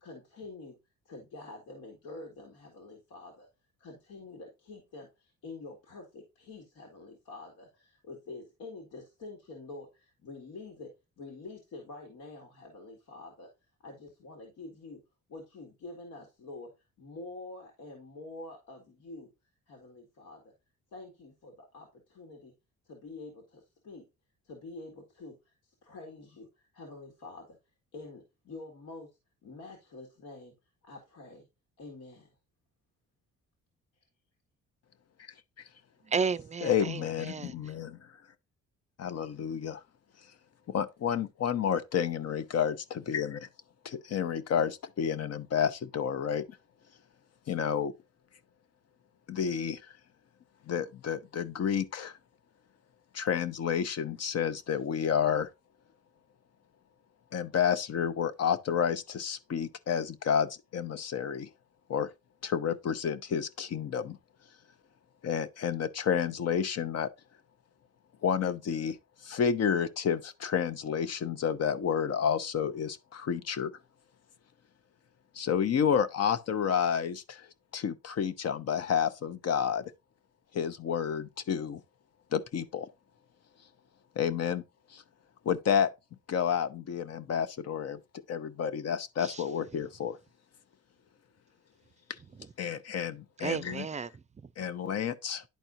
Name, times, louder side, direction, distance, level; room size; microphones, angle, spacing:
voice 1, 0.0-0.8 1.1-3.5 3.8-13.5 13.8-15.0 15.3-16.7 17.0-19.3 19.7-20.5 20.9-22.5 22.9-24.0 24.4-27.6 27.9-29.1 29.4-30.5 30.8-31.5 31.8-32.3, left 3 dB, 80° left, 2.0 m, -47 dB
voice 2, 36.0-37.7 89.2-89.4 92.3-92.5 93.4-94.5, right 5 dB, 25° right, 0.4 m, -34 dB
voice 3, 36.6-38.1 39.0-39.8 40.7-43.5 43.8-46.4 47.5-47.9 49.3-49.9 50.7-52.2 53.1-55.5 57.3-61.5 61.9-62.1 62.4-64.2 65.2-67.1 68.2-69.0 69.2-73.7 75.3-77.5 77.7-79.8 80.5-81.8 82.3-82.9 84.2-84.6 84.9-85.0 85.4-85.9 86.3-88.0 88.3-90.2 92.1-92.2 92.6-93.8 94.6-95.4, left 8 dB, 55° left, 0.8 m, -30 dB
10.5 x 4.3 x 2.6 m
cardioid pair, 90°, 30 cm